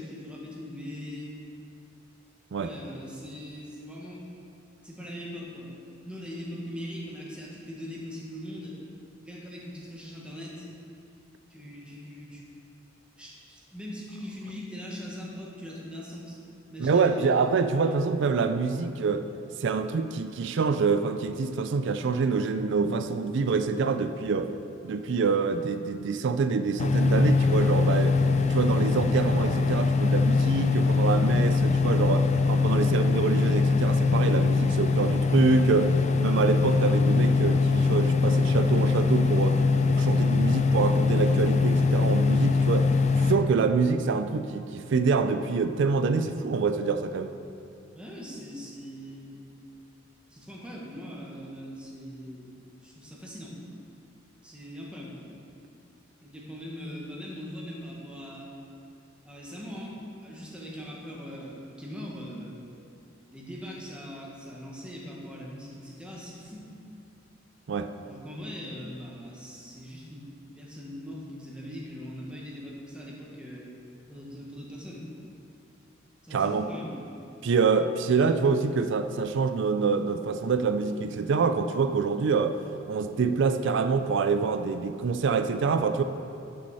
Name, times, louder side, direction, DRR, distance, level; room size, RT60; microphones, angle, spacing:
voice 1, 0.0-1.3 2.6-4.2 4.8-5.7 6.0-8.8 9.2-10.7 11.5-12.6 13.2-16.4 16.7-17.3 17.6-18.0 47.9-49.4 50.3-53.6 54.4-55.2 56.2-58.5 59.2-62.6 63.3-66.7 68.0-70.3 70.5-73.7 74.1-75.0 76.2-76.9, equal, 5° right, -4 dB, 1.5 m, -41 dB
voice 2, 16.8-19.2 19.6-24.5 24.8-28.2 28.5-39.6 39.9-42.9 43.2-47.3 67.7-67.9 76.3-76.7 77.4-82.6 82.9-86.0, right 4 dB, 65° right, 9 dB, 0.4 m, -26 dB
sound 1, 26.8-43.4, left 4 dB, 35° left, 0.4 m, -23 dB
11.5 x 6.3 x 4.2 m, 2.5 s
head